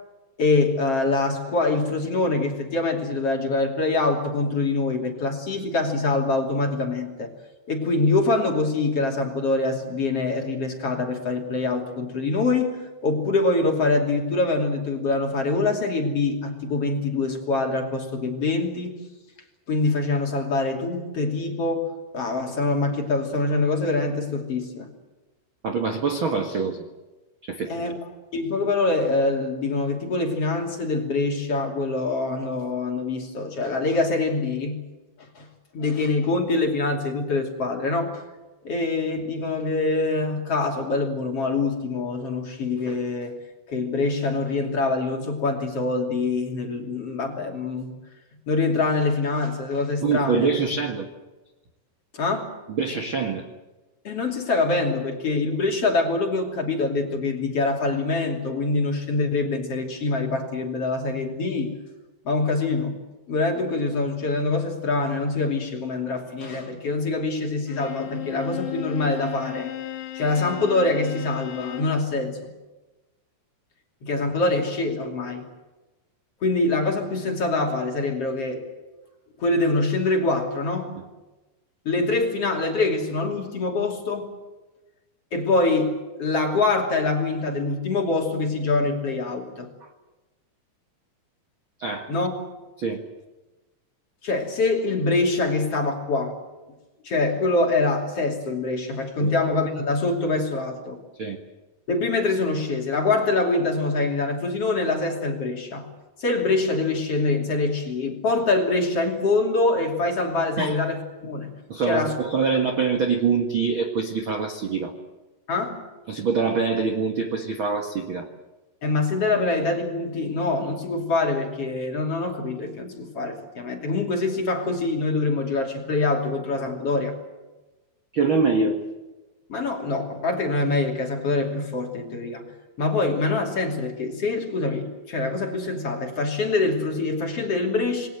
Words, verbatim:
e uh, la squa- il Frosinone, che effettivamente si doveva giocare il play-out contro di noi per classifica, si salva automaticamente, e quindi o fanno così che la Sampdoria viene ripescata per fare il play-out contro di noi, oppure vogliono fare, addirittura avevano detto che volevano fare o la Serie B a tipo ventidue squadre al posto che venti, quindi facevano salvare tutte, tipo ah, stanno macchiettando, stanno facendo cose veramente stortissime. Ma prima si possono fare queste cose? Cioè, effettivamente. Eh, in poche parole eh, dicono che tipo le finanze del Brescia, quello hanno, hanno visto, cioè la Lega Serie B detiene i conti e le finanze di tutte le squadre, no? E dicono che a caso, bello e buono, ma all'ultimo sono usciti che, che il Brescia non rientrava di non so quanti soldi, nel, vabbè, non rientrava nelle finanze, cose strane. Il Brescia scende. Ah? Il Brescia scende. E non si sta capendo, perché il Brescia, da quello che ho capito, ha detto che dichiara fallimento, quindi non scenderebbe in Serie C ma ripartirebbe dalla Serie D, ma un casino, veramente un casino, stanno succedendo cose strane, non si capisce come andrà a finire, perché non si capisce se si salva, perché la cosa più normale da fare, cioè la Sampdoria che si salva, non ha senso, perché la Sampdoria è scesa ormai, quindi la cosa più sensata da fare sarebbero che quelle devono scendere quattro, no? Le tre, finali, le tre che sono all'ultimo posto, e poi la quarta e la quinta dell'ultimo posto che si giocano il play out. Eh, no? Sì. Cioè, se il Brescia che stava qua, cioè quello era sesto il Brescia, contiamo, capito, da sotto verso l'alto. Sì. Le prime tre sono scese, la quarta e la quinta sono Salernitana e Frosinone, e la sesta è il Brescia. Se il Brescia deve scendere in Serie C, porta il Brescia in fondo e fai salvare Salernitana e Frosinone. So, cioè, non si può dare una penalità di punti e poi si rifà la classifica. Ah? Non si può dare una penalità di punti e poi si rifà la classifica. Eh, ma se dai la penalità di punti, no, non si può fare, perché non, non ho capito perché non si può fare effettivamente. Comunque se si fa così noi dovremmo giocarci il play-out contro la Sampdoria. Che non è meglio. Ma no, no, a parte che non è meglio perché la Sampdoria è più forte in teoria. Ma poi, ma non ha senso, perché se, scusami, cioè la cosa più sensata è far scendere il Frosinone e far scendere il Brescia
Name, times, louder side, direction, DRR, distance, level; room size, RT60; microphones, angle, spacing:
voice 1, 0.4-7.3 7.7-19.0 19.7-24.9 27.7-28.0 28.3-34.8 35.3-35.5 35.7-38.2 38.6-43.4 43.7-47.9 48.5-50.5 52.1-52.5 54.0-61.8 62.2-63.0 63.3-69.7 70.1-72.5 74.0-75.5 76.4-78.7 79.4-80.9 81.8-84.3 85.3-89.7 92.1-92.3 94.2-96.4 97.0-101.0 101.9-105.9 106.2-111.5 111.9-112.2 115.5-115.8 118.8-127.2 129.5-132.5 132.8-138.1, left 3 dB, 40° left, 2 dB, 3.3 m, -24 dB
voice 2, 25.6-26.8 27.4-27.9 50.0-51.1 52.7-53.4 91.8-92.1 92.8-93.0 99.2-99.3 101.2-101.4 110.6-110.8 111.7-114.9 116.1-118.3 128.1-128.8, right 5 dB, 65° right, 4 dB, 1.2 m, -24 dB
Bowed string instrument, 67.7-72.0, left 13 dB, 75° left, 3.6 m, -34 dB
28.0 x 21.0 x 7.9 m, 1.1 s
omnidirectional pair, 5.0 m